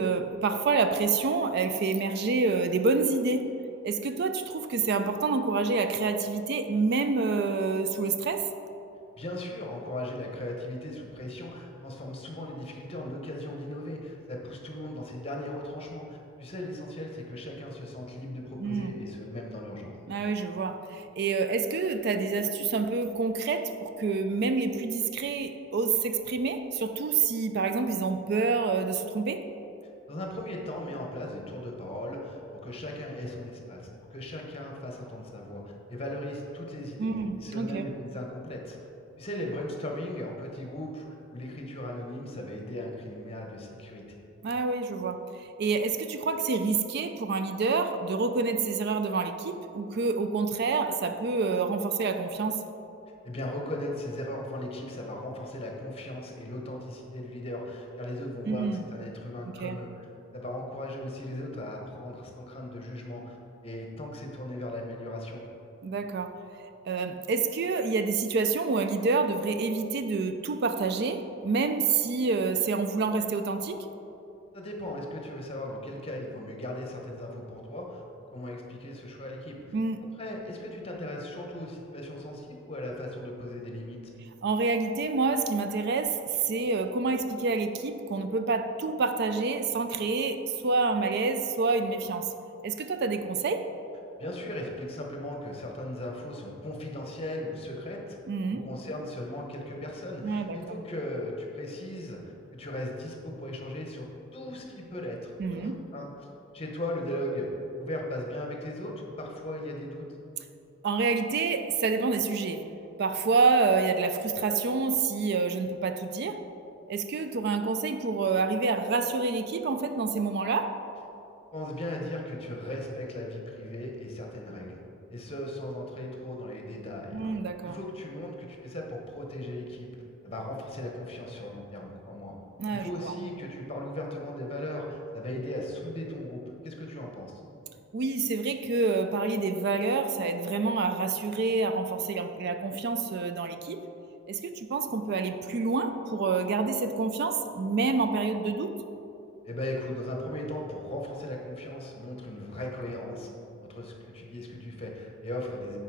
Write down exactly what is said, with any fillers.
Heu, parfois la pression, elle fait émerger, heu, des bonnes idées. Est-ce que toi, tu trouves que c'est important d'encourager la créativité même, heu, sous le stress? Bien sûr, encourager la créativité sous pression transforme souvent les difficultés en occasion d'innover. Ça pousse tout le monde dans ses derniers retranchements. Tu sais, l'essentiel, c'est que chacun se sente libre de proposer, et Mmh. ce, même dans l'urgence. Ah oui, je vois. Et heu, est-ce que tu as des astuces un peu concrètes pour que même les plus discrets osent s'exprimer? Surtout si, par exemple, ils ont peur, heu, de se tromper? Dans un premier temps, mets en place des tours de parole pour que chacun ait son espace, pour que chacun fasse entendre sa voix et valorise toutes les idées, et Mmh. ce, OK. même les incomplètes. Tu sais, les brainstorming en petits groupes ou l'écriture anonyme, ça va aider à un climat de sécurité. Ah oui, je vois. Et est-ce que tu crois que c'est risqué pour un leader de reconnaître ses erreurs devant l'équipe ou que, au contraire, ça peut, heu, renforcer la confiance? Eh bien, reconnaître ses erreurs devant l'équipe, ça va renforcer la confiance et l'authenticité du leader, car les autres vont voir que c'est un Mmh. être humain comme eux. OK. Ça va encourager aussi les autres à apprendre sans crainte de jugement, et tant que c'est tourné vers l'amélioration. D'accord. Heu, est-ce qu'il y a des situations où un leader devrait éviter de tout partager, même si, heu, c'est en voulant rester authentique? Ça dépend. Est-ce que tu veux savoir dans quel cas il vaut mieux garder certaines infos pour toi, ou comment expliquer ce choix à l'équipe? Mmh. Après, est-ce que tu t'intéresses surtout aux situations sensibles ou à la façon de poser des limites? En réalité, moi, ce qui m'intéresse, c'est, heu, comment expliquer à l'équipe qu'on ne peut pas tout partager sans créer soit un malaise, soit une méfiance. Est-ce que toi, tu as des conseils? Bien sûr, explique simplement que certaines infos sont confidentielles ou secrètes, ou Mmh. concernent seulement quelques personnes. Ouais, Il faut d'accord. que tu précises que tu restes dispo pour échanger sur tout ce qui peut l'être, autre, Mmh. hein. Chez toi, le dialogue ouvert passe bien avec les autres, ou parfois il y a des doutes? En réalité, ça dépend des sujets. Parfois, heu, il y a de la frustration si, heu, je ne peux pas tout dire. Est-ce que tu aurais un conseil pour, heu, arriver à rassurer l'équipe, en fait, dans ces moments-là? Pense bien à dire que tu respectes la vie privée et certaines règles, et ce, sans entrer trop dans les détails. Mmh, Il faut que d'accord. tu montres que tu fais ça pour protéger l'équipe. Ça va renforcer la confiance sur le long terme, crois-moi. Il Ouais, faut je aussi que vois. tu parles ouvertement des valeurs. Ça va aider à souder ton groupe. Qu'est-ce que tu en penses? Oui, c'est vrai que, heu, parler des valeurs, ça aide vraiment à rassurer, à renforcer la la confiance, heu, dans l'équipe. Est-ce que tu penses qu'on peut aller plus loin pour, heu, garder cette confiance, même en période de doute? Eh ben écoute, dans un premier temps, pour renforcer la confiance, montre une vraie cohérence entre ce que tu dis et ce que tu fais, et offre des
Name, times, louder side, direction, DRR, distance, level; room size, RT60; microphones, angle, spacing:
voice 1, 0.0-3.6 3.8-8.5 18.6-18.9 20.1-29.5 37.0-37.9 44.4-52.6 58.5-58.8 59.6-59.8 65.8-66.4 66.9-73.9 79.7-80.1 84.4-92.3 92.6-93.7 98.3-98.6 100.2-100.6 105.4-105.8 110.8-112.7 113.0-116.4 116.9-120.8 127.1-127.8 132.6-133.1 137.9-143.9 144.3-148.8, right 4 dB, 55° right, 8 dB, 0.4 m, -28 dB
voice 2, 9.2-19.9 30.1-37.1 37.4-38.8 39.2-44.2 53.2-60.1 60.3-63.4 63.6-65.5 74.5-78.1 78.3-79.7 80.2-84.1 94.2-98.2 98.5-106.3 106.5-110.1 121.5-124.8 125.1-127.3 127.6-129.9 130.2-132.4 132.7-137.4 149.4-153.3 153.6-155.8, left 1 dB, 30° left, 1 dB, 1.0 m, -37 dB
9.4 x 4.6 x 4.8 m, 2.8 s
head